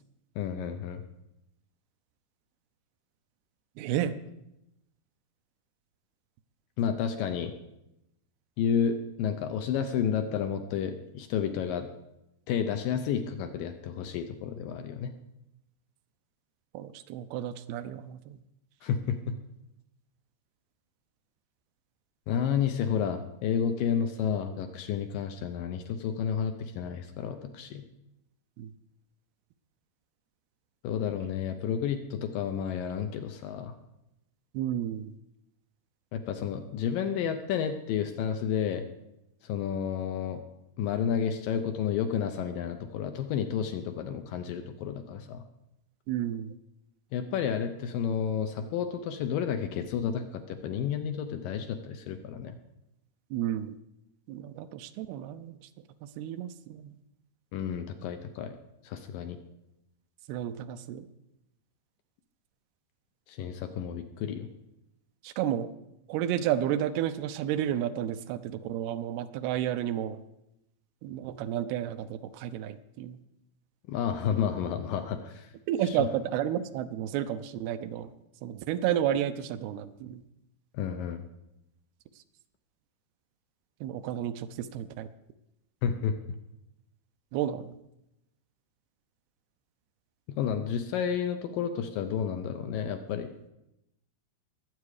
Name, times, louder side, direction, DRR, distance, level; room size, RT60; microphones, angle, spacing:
voice 1, 0.4-1.0 4.1-4.2 6.8-7.5 8.6-11.9 12.5-15.1 18.8-19.3 22.3-27.8 30.8-33.7 36.1-38.8 39.4-40.4 40.8-45.4 47.1-52.6 57.5-58.5 58.8-59.4 63.3-64.5 73.9-75.5 75.8-76.0 80.7-81.2 85.8-86.2 90.3-93.3, left 8 dB, 75° left, 7 dB, 2.2 m, -31 dB
voice 2, 3.8-4.1 16.7-18.4 28.6-28.7 34.5-35.1 46.1-46.5 53.3-53.8 54.3-55.6 56.2-57.0 60.3-61.1 65.2-65.7 66.1-70.2 71.0-73.2 75.7-78.1 78.4-80.2 83.8-85.1 87.3-87.7, right 11 dB, 80° right, 12 dB, 2.6 m, -31 dB
21.5 x 8.1 x 4.9 m, 0.88 s
omnidirectional pair, 4.6 m